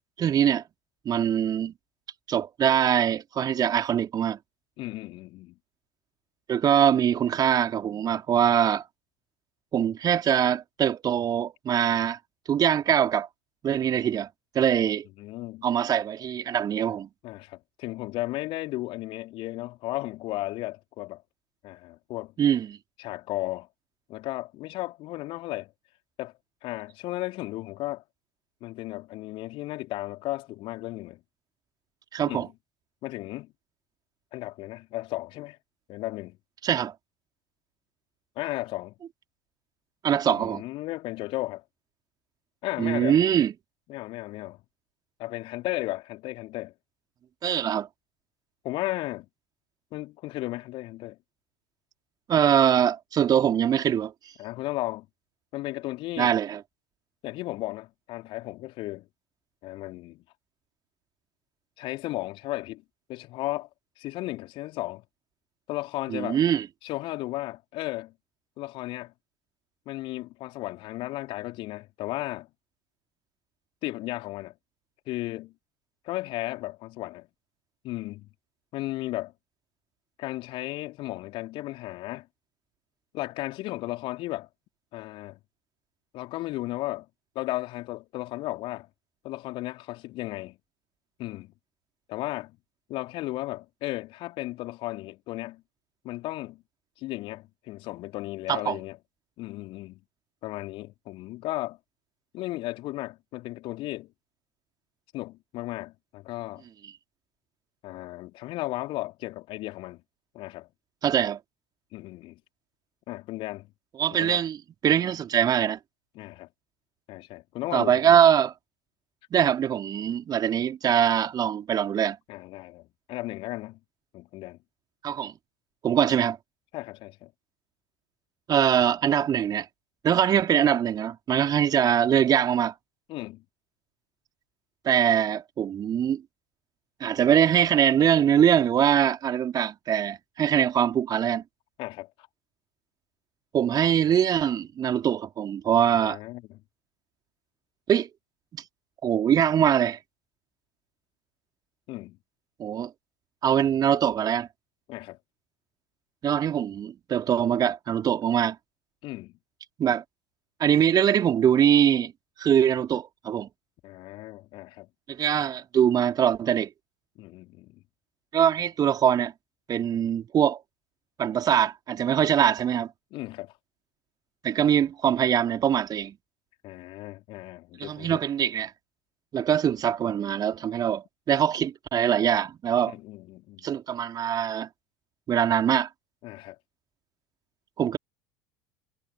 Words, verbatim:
เรื่องนี้เนี่ยมันจบได้ค่อนข้างที่จะไอคอนิกมากอืมอืมอืมอืมๆแล้วก็มีคุณค่ากับผมมากเพราะว่าผมแทบจะเติบโตมาทุกย่างก้าวกับเรื่องนี้เลยทีเดียว ก็เลยอืมเอามาใส่ไว้ที่อันดับนี้ครับผมอาครับถึงผมจะไม่ได้ดูอนิเมะเยอะเนาะเพราะว่าผมกลัวเลือดกลัวแบบอ่าพวกอืมฉากกอร์แล้วก็ไม่ชอบพวกนั้นมากเท่าไรแต่อ่าช่วงแรกๆที่ผมดูผมก็มันเป็นแบบอนิเมะที่น่าติดตามแล้วก็สนุกมากเรื่องหนึ่งเลยอืมครับผมมาถึงอันดับไหนนะอันดับสองใช่ไหมหรืออันดับหนึ่งใช่ครับอาอันดับสองอันดับสองครับผมผมเลือกเป็น โจโจ้ ครับอาอืไม่เอาดีกว่ามไม่เอาๆๆเอาเอาเป็น Hunter ดีกว่า Hunter x Hunter เตอร์เหรอครับผมว่ามันคุณเคยดูไหม Hunter x Hunter เอ่อส่วนตัวผมยังไม่เคยดูครับอาคุณต้องลองมันเป็นการ์ตูนที่ได้เลยครับอย่างที่ผมบอกนะตามท้ายผมก็คืออ่ามันใช้สมองใช้ไหวพริบโดยเฉพาะซีซันหนึ่งกับซีซันสองตัวละครอืจะแบบมโชว์ให้เราดูว่าเออตัวละครเนี้ยมันมีพรสวรรค์ทางด้านร่างกายก็จริงนะแต่ว่าสติปัญญาของมันอะคือก็ไม่แพ้แบบพรสวรรค์อะอืมมันมีแบบการใช้สมองในการแก้ปัญหาหลักการคิดของตัวละครที่แบบอ่า เราก็ไม่รู้นะว่าเราเดาทางตัวตัวละครไม่ออกว่าตัวละครตัวเนี้ยเขาคิดยังไงอืมแต่ว่าเราแค่รู้ว่าแบบเออถ้าเป็นตัวละครอย่างงี้ตัวเนี้ยมันต้องคิดอย่างเงี้ยถึงสมเป็นตัวนี้คแล้รับผมวอะไรอย่างเงี้ยอืมๆๆประมาณนี้ผมก็ไม่มีอะไรจะพูดมากมันเป็นการ์ตูนที่สนุกมากๆแล้วก็อืมอ่าทำให้เราว้าวตลอดเกี่ยวกับไอเดียของมันอาครับเข้าใจครับอืมๆๆอาคุณแดนผมว่าเป็นเรื่องเป็นคนต่อเป็นเรื่องที่น่าสนใจมากเลยนะอาครับใช่ๆคุณต้องลองดูนะครับ ต่อไปก็ได้ครับเดี๋ยวผมหลังจากนี้จะลองไปลองดูแล้วกันอาได้ๆอันดับหนึ่งแล้วกันนะของคุณแดนครับผมผมก่อนใช่ไหมครับใช่ครับใช่ๆเอ่ออันดับหนึ่งเนี่ยด้วยความที่มันเป็นอันดับหนึ่งอะเนาะมันค่อนข้างที่จะเลือกยากมากอืมๆแต่ผมอาจจะไม่ได้ให้คะแนนเรื่องเนื้อเรื่องหรือว่าอะไรต่างๆแต่ให้คะแนนความผูกพันแล้วกัน อาครับผมให้เรื่อง Naruto ครับผมเพราะว่าอาเฮ้ยโอ้โฮยากมากเลยอืมโอ้โฮเอาเป็น Naruto ก่อนแล้วกันอาครับด้วยความที่ผมเติบโตมากับ Naruto มากอืมๆแบบอนิเมะเรื่องแรกที่ผมดูนี่คือ Naruto ครับผมอาอาครับแล้วก็ดูมาตลอดตั้งแต่เด็กอืมๆๆด้วยความที่ตัวละครเนี่ยเป็นพวกปั่นประสาทอาจจะไม่ค่อยฉลาดใช่ไหมครับอืมครับแต่ก็มีความพยายามในเป้าหมายตัวเองอาอาๆผมด้วยความที่เราเก็ตผมเก็ตเป็นเด็กเนี่ยเราก็ซึมซับกับมันมาแล้วทำให้เราได้ข้อคิดอะไรหลายๆอย่างแล้วแบบอืมๆๆๆสนุกกับมันมาเวลานานมาก อาครับ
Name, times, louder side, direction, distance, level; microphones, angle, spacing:
voice 1, 0.2-0.6 1.1-1.7 2.3-4.4 6.5-8.8 9.7-12.2 12.5-13.3 13.6-14.3 14.5-15.1 15.6-17.1 22.4-22.8 32.1-32.5 36.6-36.9 40.0-40.6 42.8-43.5 47.4-47.9 52.3-54.1 56.2-56.6 66.1-66.7 98.5-98.8 111.0-111.4 114.0-114.6 114.8-115.8 117.7-118.5 119.3-122.2 125.0-125.3 125.8-126.4 128.5-129.7 130.0-132.7 134.8-136.2 137.0-141.4 143.5-146.2 147.9-148.1 148.5-148.6 149.0-150.0 152.6-152.9 153.4-154.5 156.2-158.6 159.8-160.0 160.6-162.1 162.4-163.5 165.1-166.7 168.3-169.3 169.7-170.6 171.2-172.9 174.4-176.1 177.8-178.7 179.3-182.9 183.6-184.7 185.3-185.9 187.8-188.0, right 9 dB, 35° right, 3.9 m, -23 dB
voice 2, 4.8-5.6 15.2-15.6 17.2-21.2 21.6-22.3 23.0-23.7 24.1-25.7 26.2-26.3 26.6-28.0 28.6-31.2 32.2-32.5 33.0-33.5 34.3-35.6 35.9-36.4 38.4-38.9 40.3-41.6 42.6-43.2 43.9-44.6 45.2-46.7 48.6-49.3 49.9-51.2 54.4-55.1 55.5-56.4 57.2-59.1 59.6-60.2 61.8-62.8 63.1-63.7 64.0-65.0 65.7-66.4 66.8-68.1 68.6-69.1 69.9-72.5 73.8-74.5 75.1-75.5 76.0-77.3 77.8-78.3 78.7-79.3 80.2-82.3 83.1-84.5 84.9-85.4 86.1-87.1 87.3-88.9 89.2-90.6 91.2-91.5 92.1-92.6 92.9-95.6 96.0-96.6 97.0-99.0 99.4-100.0 100.4-101.8 102.3-104.1 105.1-106.6 107.8-110.0 110.3-110.7 111.9-112.4 113.1-113.7 114.2-114.4 116.1-116.5 117.1-118.2 122.3-123.8 124.1-124.6 126.7-127.3 133.1-133.4 141.8-142.1 145.9-146.6 151.9-152.2 154.9-155.2 159.0-159.4 163.8-164.9 167.2-167.8 173.1-173.5 176.6-178.2 182.8-183.6 186.2-186.6, left 18 dB, 50° left, 4.1 m, -35 dB
figure-of-eight pair, 70°, 12 cm